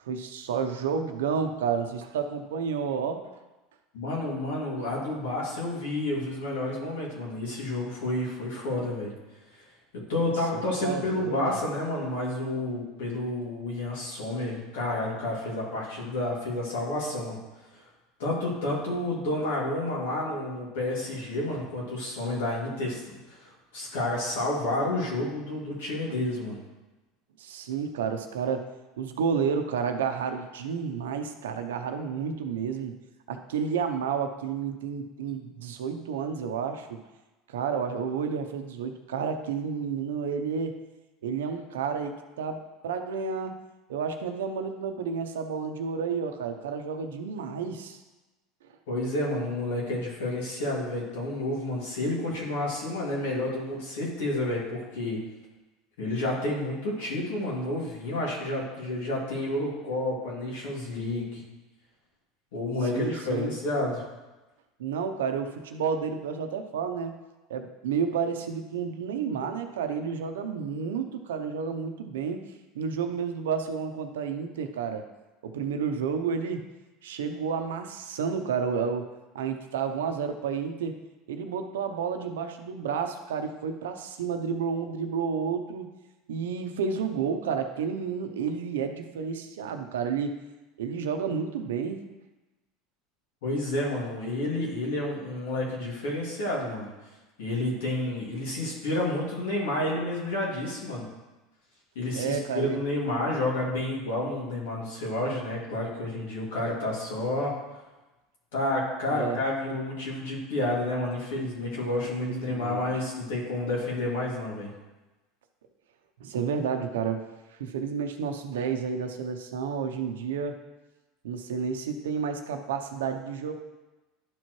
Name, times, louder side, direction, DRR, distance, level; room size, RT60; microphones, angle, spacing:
voice 1, 0.0-3.3 10.4-11.6 26.1-26.2 27.4-28.7 29.0-32.9 33.3-37.0 37.5-40.7 41.2-43.6 43.9-48.0 48.6-48.7 62.9-63.5 64.8-67.2 67.5-72.4 72.7-75.0 75.4-76.6 77.0-79.1 79.3-81.0 81.3-85.9 86.3-90.3 90.8-92.0 102.1-102.8 109.1-109.4 112.3-112.8 116.2-120.6 121.2-123.5, right 6 dB, 90° right, 7 dB, 0.7 m, -31 dB
voice 2, 3.9-9.1 10.1-17.4 17.7-17.8 18.2-26.6 48.9-55.2 56.0-61.4 62.5-64.0 93.4-96.9 97.4-101.0 101.9-107.5 108.5-114.7, left 1 dB, 85° left, -4 dB, 2.4 m, -30 dB
11.5 x 4.5 x 3.1 m, 1.1 s
supercardioid pair, 105°, 0 cm